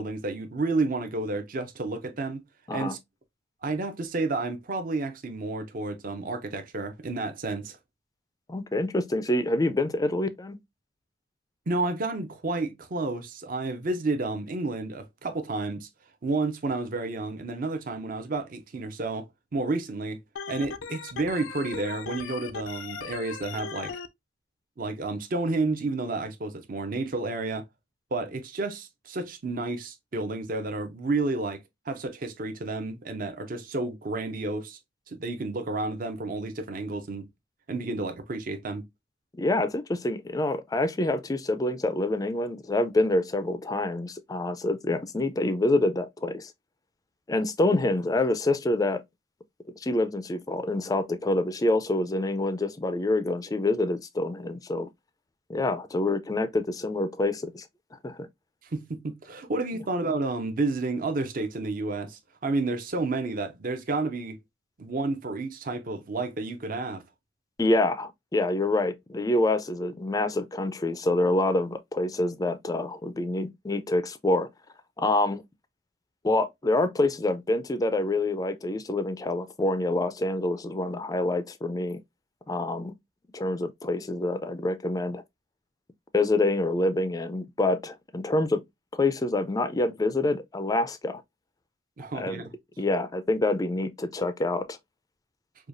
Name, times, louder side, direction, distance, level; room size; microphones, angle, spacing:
voice 1, 0.0-2.4 2.7-3.0 3.6-7.8 11.7-15.9 16.2-20.2 20.5-24.0 24.8-27.6 28.1-34.8 35.1-37.3 37.7-38.9 58.7-64.4 64.8-67.0 92.0-92.5, right 3 dB, 45° right, 0.6 m, -31 dB
voice 2, 8.5-10.6 39.3-46.5 47.3-49.0 49.8-54.9 55.5-57.7 58.0-58.3 67.6-74.5 75.0-75.4 76.2-82.0 82.5-82.9 83.3-85.2 86.1-88.6 88.9-91.2 92.1-92.4 92.8-94.8, left 2 dB, 20° left, 0.4 m, -26 dB
Organ, 20.4-24.1, left 5 dB, 90° left, 0.5 m, -38 dB
4.8 x 2.3 x 2.5 m
head